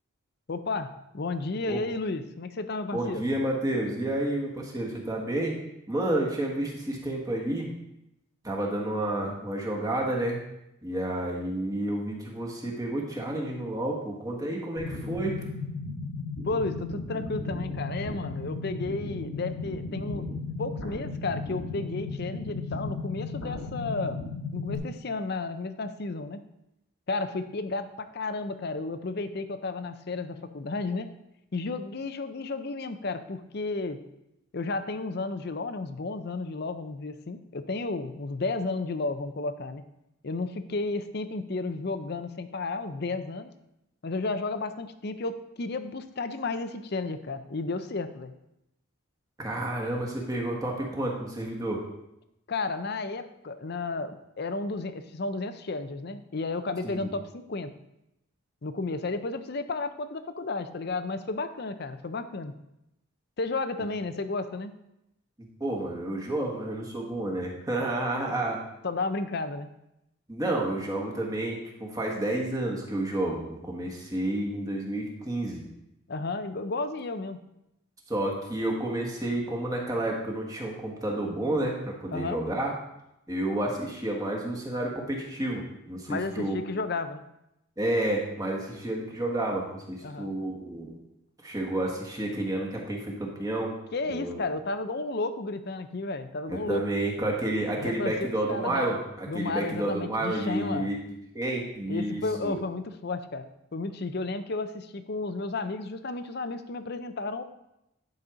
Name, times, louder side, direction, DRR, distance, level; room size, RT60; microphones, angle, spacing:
voice 1, 0.5-3.3 16.4-20.2 20.6-26.4 27.1-31.1 31.5-34.0 34.5-39.8 40.2-43.5 44.0-48.3 52.5-57.7 58.6-62.5 63.4-64.7 68.8-69.7 76.1-77.4 82.1-82.4 86.1-87.2 90.0-90.3 93.9-96.8 97.8-98.9 99.3-100.9 101.9-107.4, left 3 dB, 50° left, 10 dB, 0.6 m, -33 dB
voice 2, 2.9-5.6 5.9-7.7 8.4-10.4 10.8-15.3 49.4-51.8 56.8-57.1 65.6-68.6 70.3-75.6 78.1-82.7 83.3-86.6 87.8-91.0 91.4-93.7 94.1-94.4 96.5-101.0 101.3-102.5, right 1 dB, 15° right, -1 dB, 1.4 m, -30 dB
sound 1, 14.8-24.8, left 3 dB, 85° left, 2.2 m, -35 dB
11.0 x 4.2 x 5.0 m, 0.86 s
head